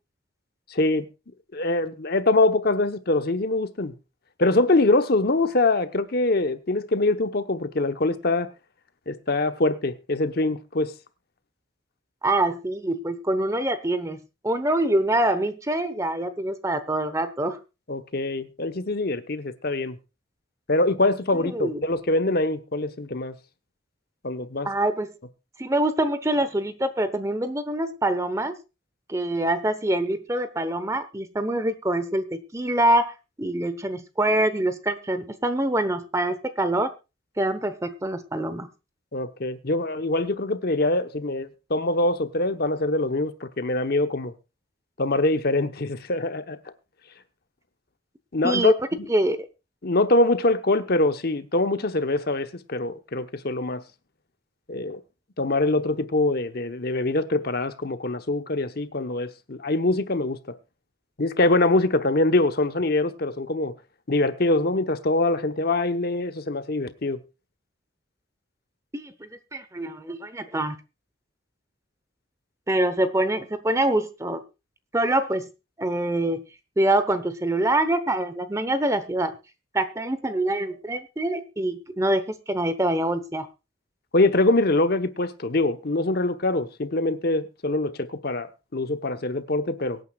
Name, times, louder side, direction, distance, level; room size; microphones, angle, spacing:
voice 1, 0.7-1.1 1.5-3.9 4.4-8.5 9.1-10.9 17.9-20.0 20.7-23.3 24.2-24.7 39.1-44.3 45.0-46.6 48.3-48.7 49.0-49.1 49.8-53.8 54.7-55.0 55.4-60.4 61.2-63.7 64.1-67.2 84.1-90.0, left 2 dB, 50° left, 1.0 m, -24 dB
voice 2, 12.2-14.2 14.4-17.6 21.5-21.8 24.6-25.1 25.6-28.6 29.1-36.9 37.4-38.7 48.4-48.7 49.1-49.5 68.9-70.8 72.7-74.4 74.9-75.5 75.8-76.4 76.8-79.3 79.7-83.5, right 1 dB, 15° right, 0.9 m, -25 dB
23.5 x 9.3 x 2.4 m
head